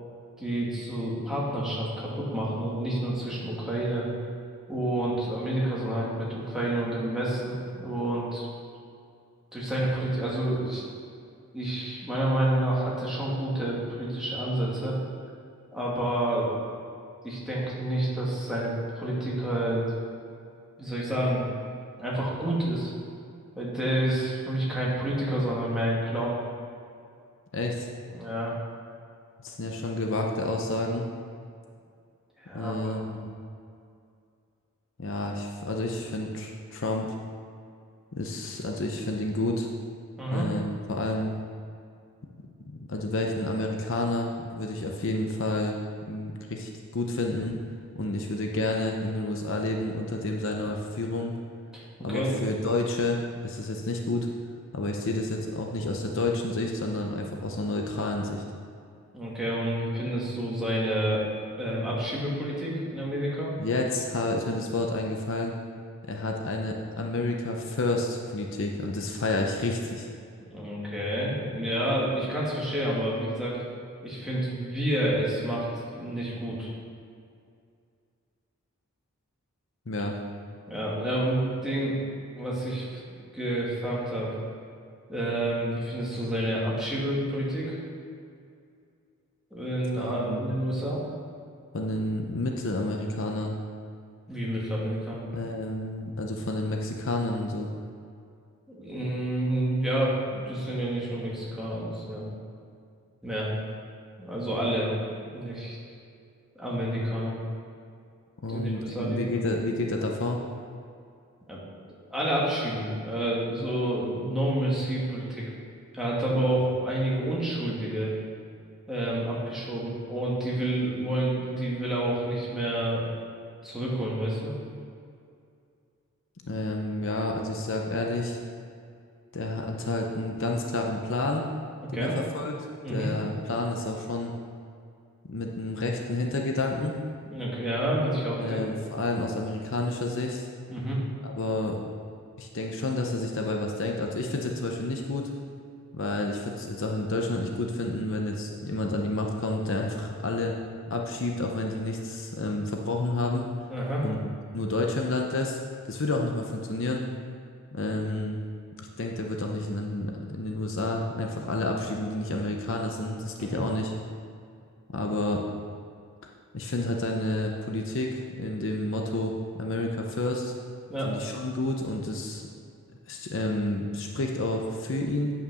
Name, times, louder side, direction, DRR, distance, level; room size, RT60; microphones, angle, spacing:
voice 1, 0.4-4.1 4.7-8.5 9.5-10.8 11.5-14.9 15.7-16.5 17.2-19.8 20.8-21.4 22.0-22.9 23.6-26.4 28.1-28.5 32.4-33.0 40.2-40.5 51.7-52.4 59.1-61.3 61.6-63.5 70.5-73.6 74.0-75.7 75.9-76.7 80.7-82.0 82.4-84.3 85.1-87.7 89.5-91.0 94.3-95.3 98.7-102.3 103.2-103.5 104.2-105.8 106.6-107.4 108.5-109.2 111.5-111.6 112.1-115.5 115.9-118.1 118.9-123.0 123.6-124.5 131.9-132.1 132.8-133.1 137.3-138.6 140.7-141.0 153.7-154.0 163.4-163.6 170.9-171.1, right 1 dB, ahead, -7 dB, 2.1 m, -29 dB
voice 2, 27.5-27.9 29.4-31.1 32.5-33.3 35.0-37.1 38.1-39.7 40.3-41.3 42.6-45.8 46.1-47.6 47.9-51.3 52.0-54.3 54.7-58.4 63.6-65.5 66.1-70.1 79.9-80.1 90.0-90.6 91.7-93.5 95.3-97.7 108.4-110.4 126.4-128.4 129.3-131.5 131.9-132.5 132.9-134.3 135.2-137.0 138.4-140.5 141.2-141.8 142.4-145.3 145.9-150.5 150.9-153.5 154.0-154.3 154.5-155.6 155.9-157.1 157.7-158.4 158.8-163.9 164.9-165.4 166.5-169.3 169.6-170.5 171.0-172.5 173.1-175.3, left 2 dB, 55° left, 1 dB, 0.7 m, -30 dB
9.1 x 5.8 x 6.3 m, 2.4 s
head